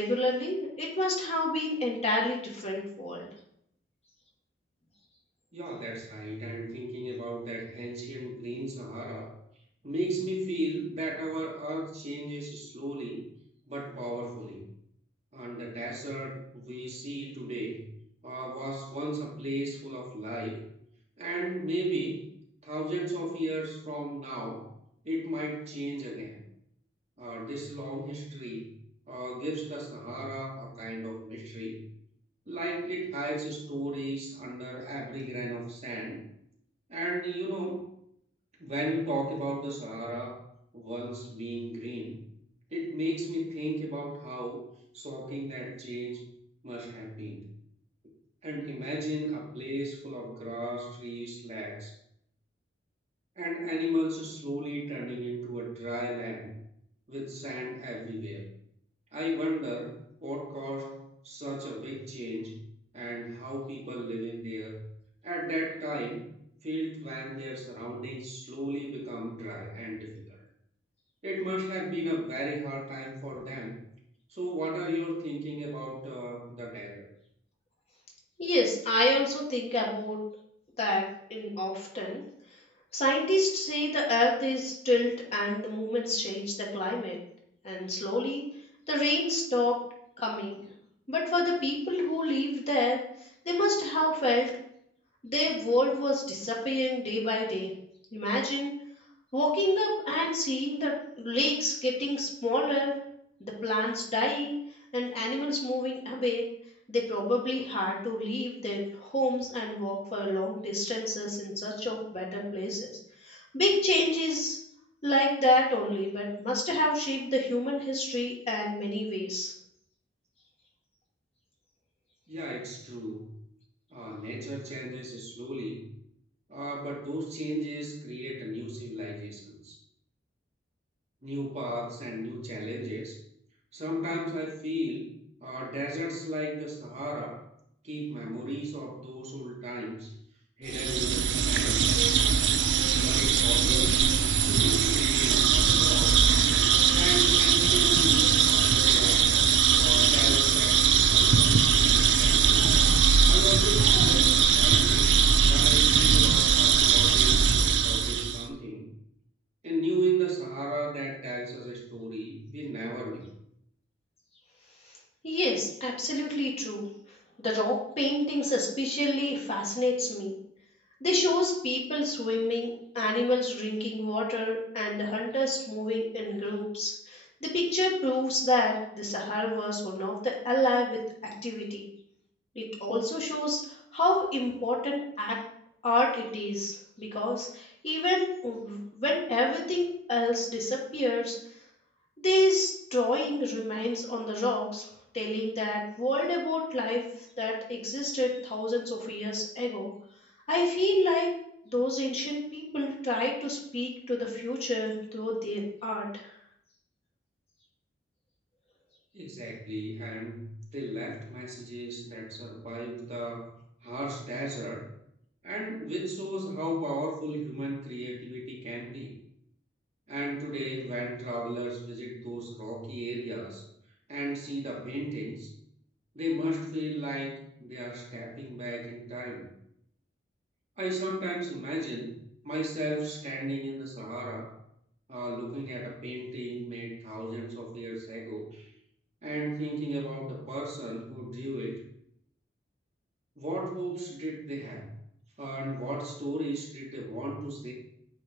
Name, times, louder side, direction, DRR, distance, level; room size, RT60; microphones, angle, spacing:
voice 1, 0.0-3.3 78.4-80.2 80.8-81.0 81.3-82.2 82.9-87.2 87.6-88.4 88.9-89.8 90.2-90.7 91.1-93.0 93.4-94.5 95.2-97.7 98.1-98.7 99.3-102.9 103.4-104.5 104.9-106.4 106.9-112.9 113.2-114.6 115.0-119.5 165.2-166.9 167.4-170.4 171.0-172.7 172.9-181.8 182.5-185.4 185.8-191.4 192.2-194.9 195.1-199.9 200.5-201.3 201.7-206.1, left 1 dB, 35° left, -1 dB, 1.2 m, -29 dB
voice 2, 5.5-9.3 9.8-13.3 13.7-14.6 15.3-17.9 18.2-20.6 21.2-22.2 22.6-24.7 25.0-26.4 27.2-28.7 29.1-31.8 32.5-36.2 36.9-37.9 38.6-40.4 40.7-42.2 42.7-44.6 44.9-46.3 46.6-47.5 48.4-51.9 53.4-56.5 57.1-58.4 59.1-59.9 60.2-62.6 62.9-64.8 65.2-66.3 66.6-70.4 71.2-73.7 74.3-77.1 122.3-123.2 123.9-125.9 126.5-129.8 131.2-133.2 133.7-137.4 137.8-140.1 140.6-141.9 142.9-144.2 144.4-146.3 146.9-149.3 149.8-152.7 153.3-158.9 159.6-163.3 209.1-213.5 213.8-214.8 215.4-219.1 220.1-223.6 224.1-225.5 226.1-229.5 230.8-234.5 235.1-238.7 239.2-241.8 243.4-244.9 245.4-247.7, right 1 dB, 35° right, -2 dB, 1.3 m, -35 dB
sound 1, 140.7-158.5, right 7 dB, 90° right, 0.5 m, -21 dB
8.8 x 3.2 x 3.4 m, 0.71 s
head